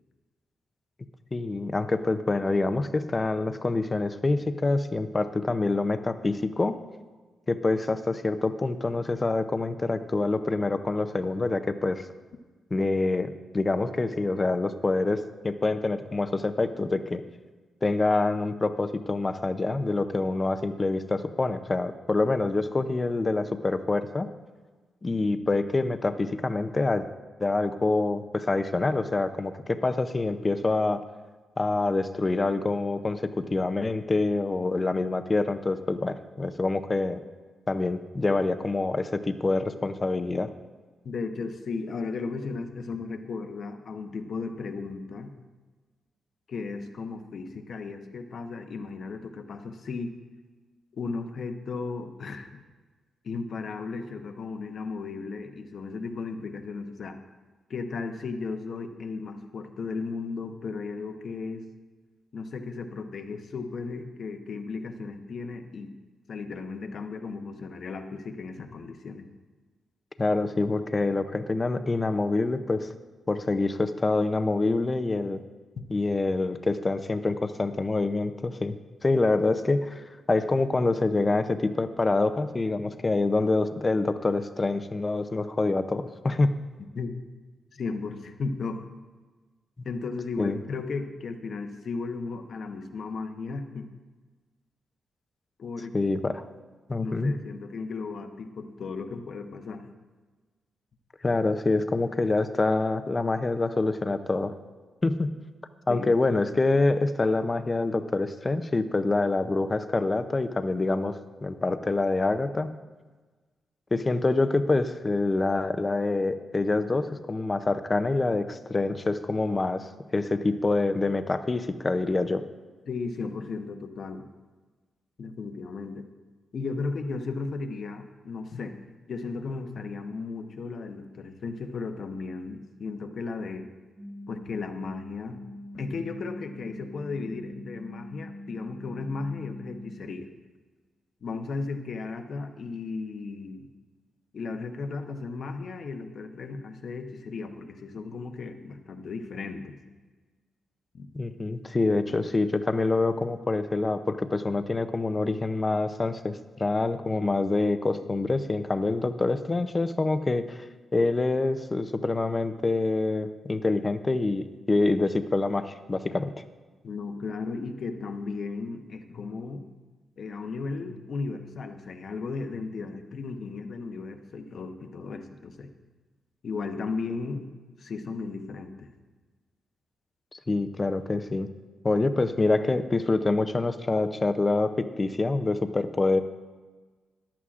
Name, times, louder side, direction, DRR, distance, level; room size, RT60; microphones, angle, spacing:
voice 1, 1.3-6.8 7.5-12.0 12.7-17.2 17.8-24.3 25.0-27.1 27.4-31.0 31.6-37.2 37.7-40.5 70.2-72.9 73.3-75.4 75.9-86.5 90.4-90.6 95.9-96.4 96.9-97.3 101.2-104.5 105.0-105.3 105.9-112.7 113.9-122.4 151.1-160.6 160.9-166.3 180.3-181.5 181.8-186.2, left 3 dB, 25° left, 10 dB, 0.5 m, -26 dB
voice 2, 41.0-45.3 46.5-50.2 50.9-52.6 53.2-57.2 57.7-61.6 62.3-65.9 66.3-69.3 86.9-87.2 87.7-88.9 89.8-93.9 95.6-96.0 97.0-99.9 105.9-106.1 122.9-124.3 125.2-126.1 126.5-128.8 129.1-133.7 134.3-135.4 135.7-140.3 141.2-143.7 144.3-149.8 150.9-151.1 166.8-169.6 170.2-175.7 176.4-177.5 177.8-178.9, left 4 dB, 55° left, 7 dB, 0.8 m, -35 dB
sound 1, 134.0-140.0, left 1 dB, 10° right, 1.1 m, -43 dB
14.5 x 11.0 x 2.5 m, 1.3 s
wide cardioid pair, 130°, 0 cm